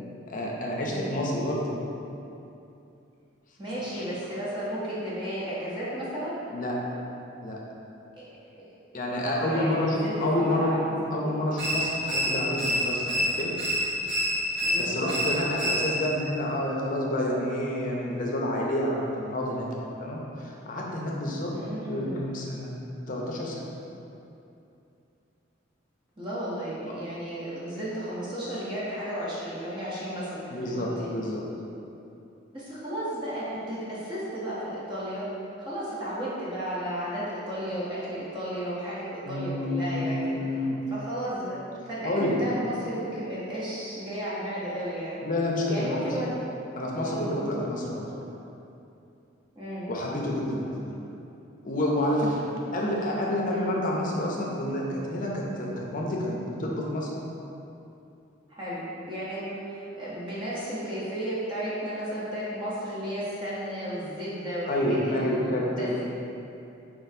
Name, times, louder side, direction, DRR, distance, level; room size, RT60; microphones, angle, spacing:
voice 1, 0.3-1.8 3.9-4.1 6.5-6.7 7.4-7.6 8.9-10.7 11.1-13.5 14.5-21.5 21.9-22.7 23.1-23.7 30.5-31.4 39.2-40.8 42.0-42.4 45.2-46.0 46.8-48.2 49.9-50.7 51.6-52.5 52.7-57.1 64.7-65.9, left 1 dB, 40° left, -2 dB, 0.6 m, -29 dB
voice 2, 3.6-6.4 8.1-8.2 8.6-8.7 9.2-10.8 14.6-15.2 21.5-22.3 26.2-31.1 32.5-35.2 35.6-40.4 40.9-41.6 41.8-45.2 45.7-46.3 47.0-47.3 49.6-49.9 53.5-53.7 58.5-66.0, right 1 dB, 25° right, -9 dB, 0.7 m, -34 dB
sound 1, 11.6-16.2, equal, 60° right, 1.3 m, -28 dB
4.5 x 4.2 x 2.7 m, 2.8 s
head